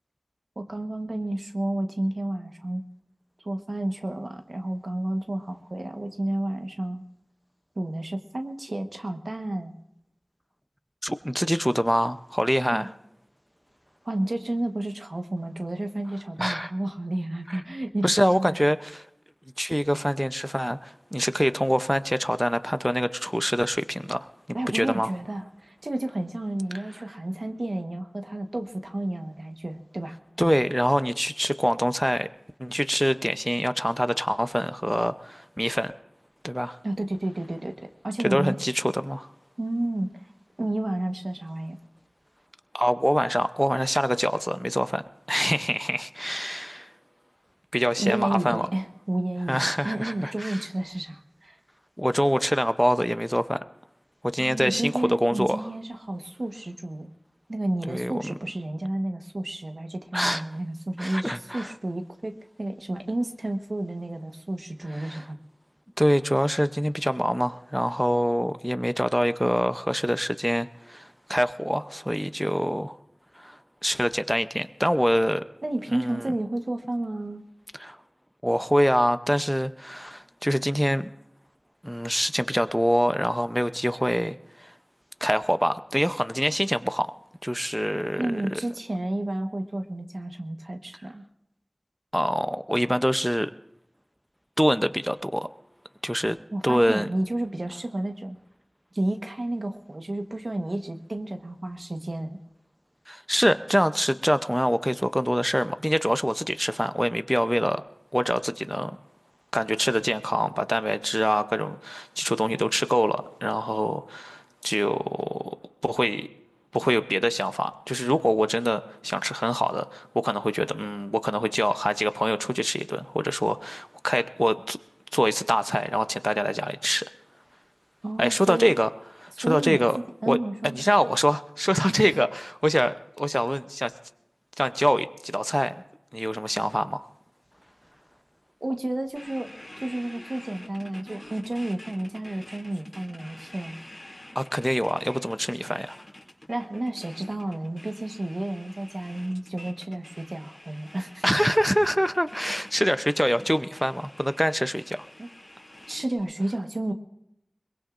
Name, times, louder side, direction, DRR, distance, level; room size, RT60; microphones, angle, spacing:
voice 1, 0.6-2.8 3.4-7.0 7.7-9.8 12.7-12.9 14.0-18.1 18.4-18.6 24.5-30.1 36.8-38.6 39.6-40.1 40.6-41.8 48.0-51.6 54.4-57.1 57.5-65.4 75.6-77.4 88.2-91.2 96.5-98.4 98.9-102.4 128.0-128.7 129.4-129.8 130.2-130.8 131.9-132.0 138.6-139.5 139.8-143.8 146.5-151.2 155.2-155.3 155.9-156.9, right 1 dB, 80° right, 5 dB, 1.2 m, -31 dB
voice 2, 11.0-12.9 16.4-16.7 18.0-19.0 19.6-24.3 24.7-25.1 30.4-32.3 32.6-35.9 36.4-36.8 38.2-39.3 42.7-45.0 45.3-46.9 47.7-48.6 49.5-50.6 52.0-53.6 54.2-55.7 57.9-58.1 60.1-60.4 61.0-61.7 64.9-65.2 66.0-72.9 73.4-75.4 75.9-76.3 77.8-78.0 78.4-81.1 81.8-84.7 85.2-87.1 87.4-88.4 92.1-93.5 94.6-95.5 96.0-96.4 96.6-97.1 103.1-107.8 108.1-109.0 109.5-115.6 115.8-116.3 116.7-124.8 125.1-127.1 128.2-128.9 129.2-130.0 130.3-130.4 130.7-133.9 134.6-135.7 136.1-137.1 144.4-146.0 151.2-155.1, equal, ahead, 11 dB, 0.6 m, -25 dB
FM Radio Scrubbing, 139.2-156.2, left 1 dB, 50° left, 2.6 m, -47 dB
22.0 x 21.5 x 2.5 m, 0.80 s
wide cardioid pair, 40°, 0 cm